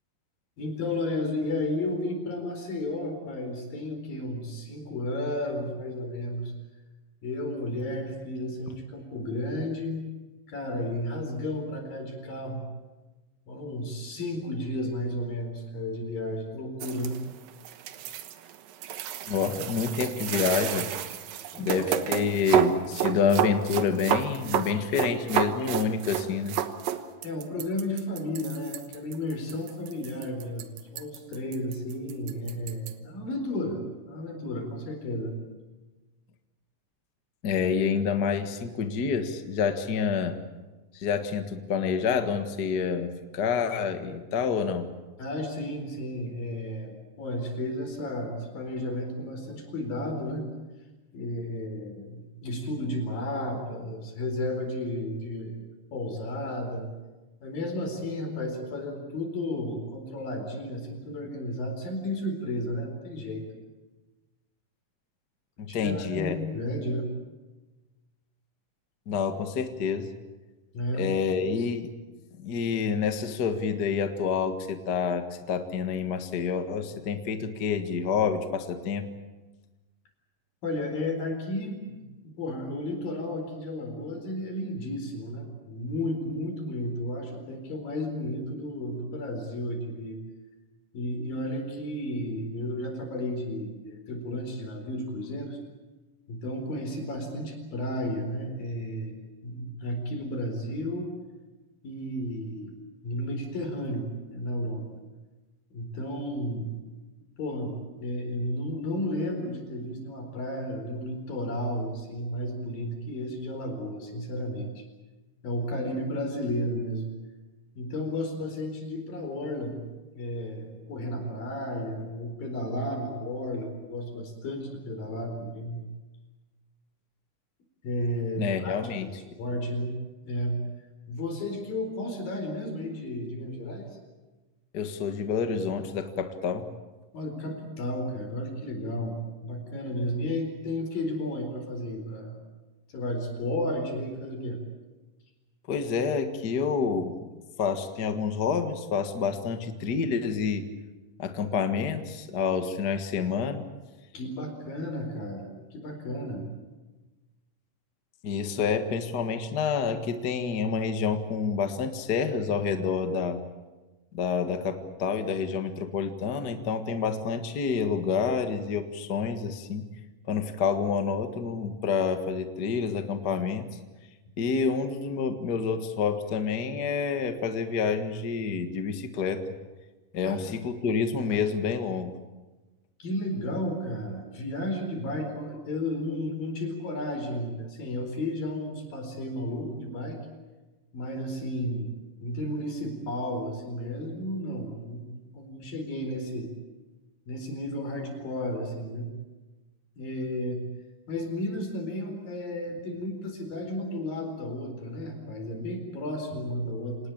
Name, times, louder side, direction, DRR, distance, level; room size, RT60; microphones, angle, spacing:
voice 1, 0.6-6.5 7.2-10.0 10.5-12.6 13.5-17.2 21.5-22.0 27.2-35.4 45.2-50.5 51.1-56.9 57.4-63.5 65.7-67.1 69.1-69.2 70.7-71.1 80.6-82.0 82.2-90.2 90.9-95.6 96.3-99.1 99.4-101.1 101.8-102.7 103.0-105.0 105.7-106.8 107.4-114.8 115.4-117.1 117.8-119.8 120.1-125.8 127.8-129.1 129.4-129.9 130.2-130.6 131.1-133.9 137.1-139.2 139.4-142.4 142.9-144.6 154.1-156.5 180.2-180.4 183.0-190.2 190.9-191.9 192.2-196.5 197.3-199.1 200.0-200.6 201.1-207.0, left 1 dB, 90° left, 5 dB, 6.1 m, -33 dB
sound 1, 16.8-32.9, right 10 dB, 85° right, 3.0 m, -30 dB
voice 2, 19.3-20.9 21.6-26.6 37.4-40.4 40.9-44.9 65.6-66.4 69.1-70.1 70.9-71.9 72.4-79.1 128.4-129.2 134.7-136.7 145.7-147.2 147.6-150.7 151.2-153.7 158.2-163.4 164.1-169.9 170.3-173.7 174.4-179.4 180.1-182.2, left 6 dB, 45° left, 7 dB, 1.4 m, -28 dB
27.0 x 19.0 x 8.7 m, 1.2 s
omnidirectional pair, 4.0 m